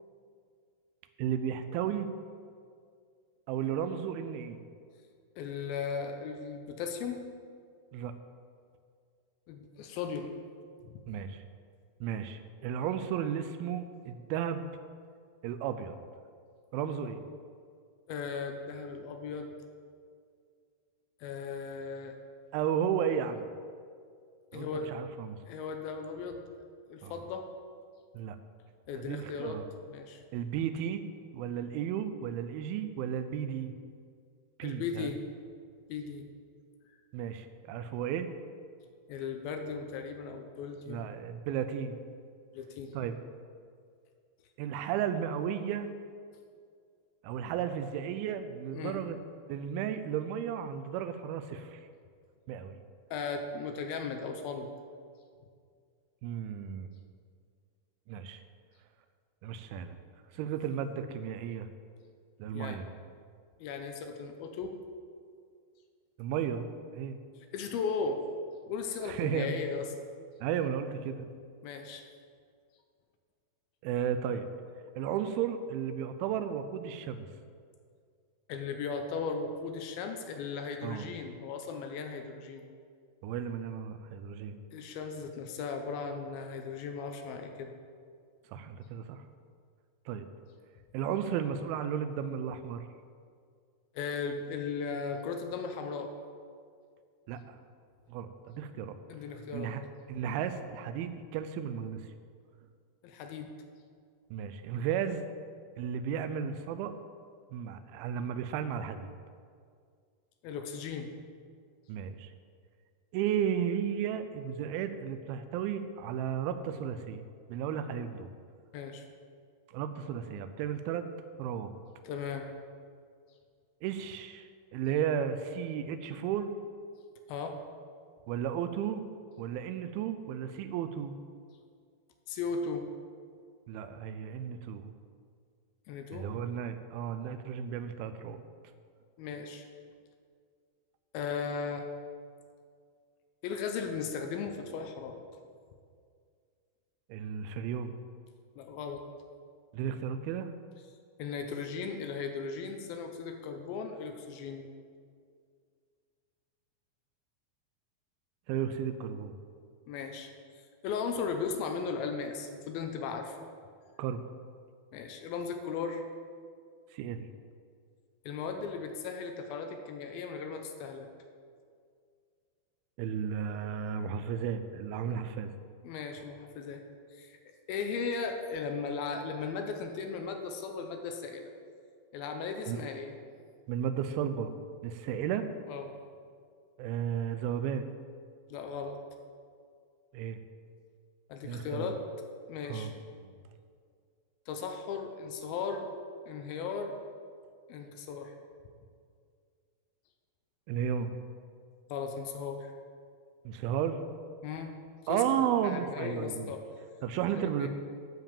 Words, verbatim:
اللي بيحتوي او اللي رمزه ان ايه؟ ال- البوتاسيوم. لا. الصوديوم. ماشي ماشي. العنصر اللي اسمه الذهب الابيض رمزه ايه؟ آه، الذهب الأبيض. آه، او هو ايه يعني لو انت هو مش عارف رمزه؟ هو الذهب الأبيض. اه. الفضة. لا. اديني هديك اختيارات. اختيارات. ماشي. البي تي ولا الايو ولا الاي جي ولا البي دي؟ البي بي تي. ها. بي تي. ماشي. عارف هو ايه؟ البرديوم تقريبا أو البولتيوم. لا، البلاتين. بلاتين. طيب، الحالة المئوية أو الحالة الفيزيائية مم. لدرجة للماء للمية عند درجة حرارة صفر مئوي؟ آه، متجمد أو صلب. مم. ماشي. مش لك صيغة المادة الكيميائية يعني للمية. يعني صيغة الأوتو. المية إيه؟ اتش تو او. قول الصيغة الكيميائية أصلا. أيوة، ما أنا قلت كده. ماشي. آه طيب، العنصر اللي بيعتبر وقود الشمس. اللي بيعتبر وقود الشمس اه. الهيدروجين، هو أصلا مليان هيدروجين. هو إيه اللي مليان هيدروجين؟ الشمس ذات نفسها عبارة عن هيدروجين، معرفش مع ايه كده. صح، أنت كده صح. طيب، العنصر المسؤول عن لون الدم الأحمر. آه، ال- كرات الدم الحمراء. لا، غلط. ادي اختيارات. اديني اختيارات. النح... النحاس، الحديد، الكالسيوم، المغنيسيوم. الحديد. ماشي. الغاز اللي بيعمل صدى مع... لما بيفعل مع الحديد. الأكسجين. ماشي. ايه هي الجزيئات اللي بتحتوي على رابطة ثلاثية اللي اقول لك عليهم دول؟ ماشي. رابطة ثلاثية بتعمل ثلاث روابط. تمام. ايش اللي هي سي اتش اربعة اه. ولا او اتنين ولا ان اتنين ولا سي او اتنين؟ سي او اتنين. لا، هي ان اتنين. ان اللي هو اتنين. الني... اه النيتروجين بيعمل ثلاث روابط. ماشي. آه. ايه الغاز اللي بنستخدمه في اطفاء الحرائق؟ الفريون. لا، غلط. دي اختيارات كده. النيتروجين، الهيدروجين، ثاني اكسيد الكربون، الاكسجين. ثاني اكسيد الكربون. ماشي. ايه العنصر اللي بيصنع منه الالماس؟ المفروض انت تبقى عارفه. كربون. ماشي. رمز الكلور. سي ال. المواد اللي بتسهل التفاعلات الكيميائية من غير ما تستهلك. المحفزات اللي عامل حفازة. ماشي. محفزات. ايه هي لما الع... لما المادة تنتقل من المادة الصلبة للمادة السائلة، العملية دي اسمها ايه؟ من المادة الصلبة للسائلة. اه. آه ذوبان. لا، غلط. ايه؟ هديك ايه اختيارات؟ اختيارات. ماشي. اه. تصحر، انصهار، انهيار، انكسار. انهيار. خلاص، انصهار. انصهار. امم تصحر. اه، ايوه، ايوه ايوه. اصلا. طب شحنة البروتون.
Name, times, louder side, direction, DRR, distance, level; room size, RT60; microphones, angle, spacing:
voice 1, 1.2-2.1 3.5-4.6 7.9-8.1 11.1-11.4 12.0-14.6 15.4-16.0 16.7-17.2 22.5-23.5 24.5-25.4 27.0-27.2 28.1-28.4 29.0-29.7 30.3-31.1 31.3-33.7 34.6-35.1 37.1-38.3 40.9-42.0 42.9-43.2 44.6-45.9 47.2-49.2 49.5-51.8 52.5-52.8 56.2-56.9 58.1-58.4 59.4-60.0 60.3-61.7 62.4-62.9 66.2-66.7 66.9-67.2 69.1-69.6 70.4-71.3 73.8-74.5 75.0-77.3 80.8-81.1 83.2-84.6 88.5-89.2 90.1-90.3 90.9-92.8 97.3-97.6 98.1-99.0 99.5-99.8 100.1-102.0 104.3-105.2 105.8-106.9 107.5-109.1 111.9-112.3 113.1-117.2 117.5-118.3 119.7-121.1 121.4-121.7 123.8-124.5 124.7-126.5 128.3-129.0 129.4-131.1 133.7-134.9 136.1-138.4 147.1-148.0 149.7-150.5 158.5-159.3 164.0-164.2 166.9-167.3 173.0-175.5 182.7-182.8 183.7-184.5 184.8-185.5 186.8-187.8 190.1-190.4 191.4-191.9 192.7-192.9 200.7-201.1 203.5-204.0 205.1-206.5 207.0-207.7, right 8 dB, 85° right, 10 dB, 2.2 m, -34 dB
voice 2, 5.4-7.2 9.5-10.3 10.8-10.9 18.1-19.5 21.2-22.2 24.5-24.9 25.5-26.4 26.9-27.5 28.9-29.6 29.9-30.2 34.6-35.2 35.9-36.3 39.1-41.1 42.5-42.9 48.7-49.0 53.1-54.7 62.5-62.8 63.6-64.8 67.5-68.2 68.7-69.9 71.6-72.1 78.5-82.6 84.7-87.7 93.9-96.1 99.1-99.7 103.0-103.5 110.4-111.1 118.7-119.1 122.0-122.5 127.3-127.6 132.3-132.9 135.9-136.3 139.2-139.7 141.1-141.9 143.4-145.2 148.6-149.1 151.2-154.7 159.9-160.3 160.8-163.4 164.9-166.0 168.3-171.1 175.8-176.8 177.1-177.4 177.7-181.5 182.1-183.2 185.7-186.0 188.5-189.0 191.3-192.0 192.5-193.3 194.5-195.9 196.3-197.0 197.7-198.4 201.9-202.7 204.4-204.8 205.1-206.6 207.4-207.7, left 5 dB, 75° left, 5 dB, 2.3 m, -37 dB
10.5 x 5.0 x 7.1 m, 2.1 s
omnidirectional pair, 4.8 m